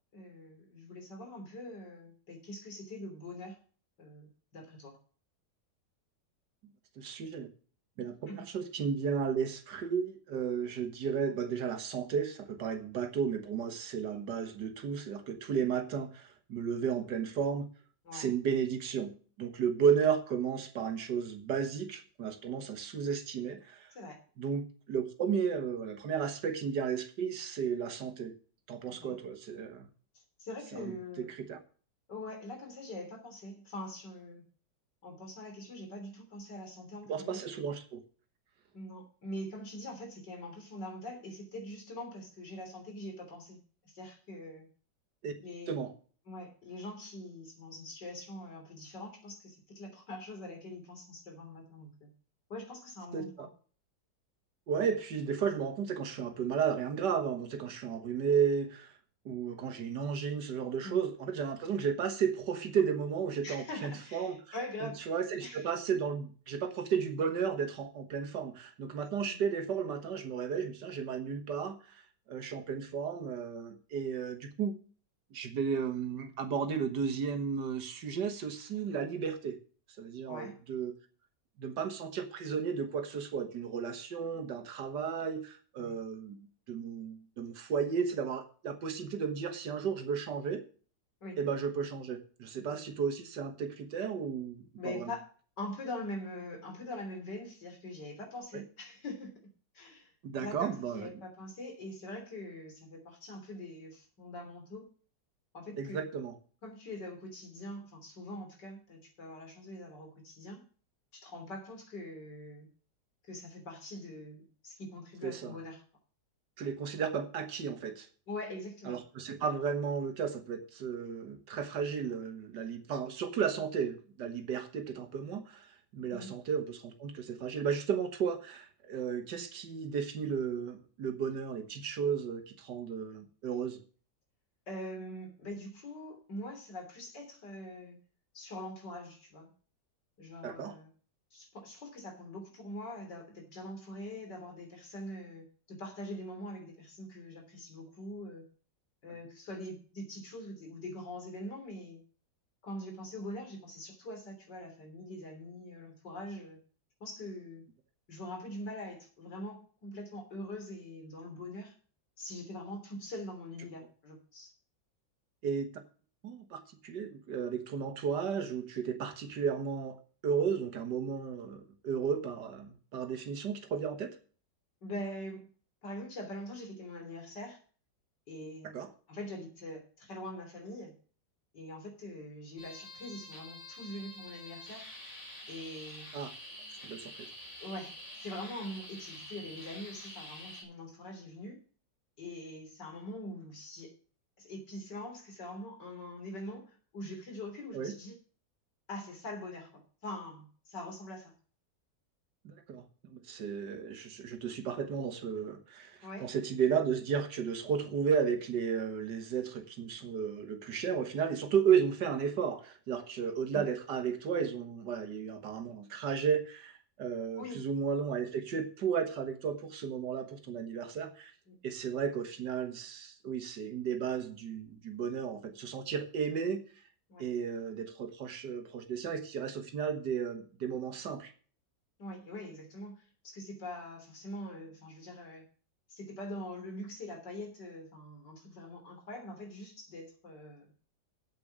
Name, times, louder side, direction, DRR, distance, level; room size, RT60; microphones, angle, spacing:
voice 1, 0.1-3.6 4.0-5.0 8.3-8.5 18.0-18.3 24.0-24.2 28.9-29.2 30.1-31.3 32.1-34.4 35.0-37.4 38.7-43.6 43.8-44.7 45.4-45.8 46.3-52.1 52.5-53.5 60.8-61.0 63.4-65.0 65.4-66.0 69.2-69.4 80.3-80.6 85.8-85.9 91.2-91.4 92.7-92.8 94.8-95.2 95.6-99.3 99.7-104.9 105.5-106.1 106.6-110.6 111.1-112.7 113.2-115.8 118.3-119.0 126.1-126.3 134.7-138.0 138.3-139.5 140.2-140.9 141.3-148.4 149.0-152.0 152.6-156.6 157.0-157.6 158.1-161.8 162.2-164.5 174.8-175.5 175.8-177.6 178.3-178.8 179.1-180.9 181.5-184.9 185.5-186.1 187.6-191.6 192.2-193.9 194.4-198.2 198.9-201.3 206.0-206.3 213.5-213.6 217.4-217.6 221.5-221.6 227.1-227.3 232.0-235.4 235.9-240.7, left 1 dB, 75° left, 2 dB, 3.9 m, -43 dB
voice 2, 7.0-7.5 8.0-17.7 18.1-19.1 19.4-23.9 24.4-28.3 28.7-29.9 30.8-31.6 37.1-38.0 45.2-45.3 45.7-45.9 53.1-53.5 54.7-58.9 59.3-64.4 64.8-72.0 72.3-74.7 75.3-79.6 80.0-80.9 81.6-90.6 91.4-95.1 98.5-98.6 100.2-101.1 105.8-106.4 115.2-115.5 116.6-118.1 118.9-133.8 140.4-140.8 165.4-165.7 166.2-170.0 170.2-174.1 178.7-178.9 186.1-186.3 186.8-187.3 197.7-197.9 202.5-221.3 221.6-226.6 227.2-231.3, right 7 dB, 75° right, 6 dB, 2.0 m, -34 dB
sound 1, 182.6-190.6, left 1 dB, 50° left, 5.0 m, -47 dB
8.4 x 7.9 x 7.2 m, 0.40 s
omnidirectional pair, 1.9 m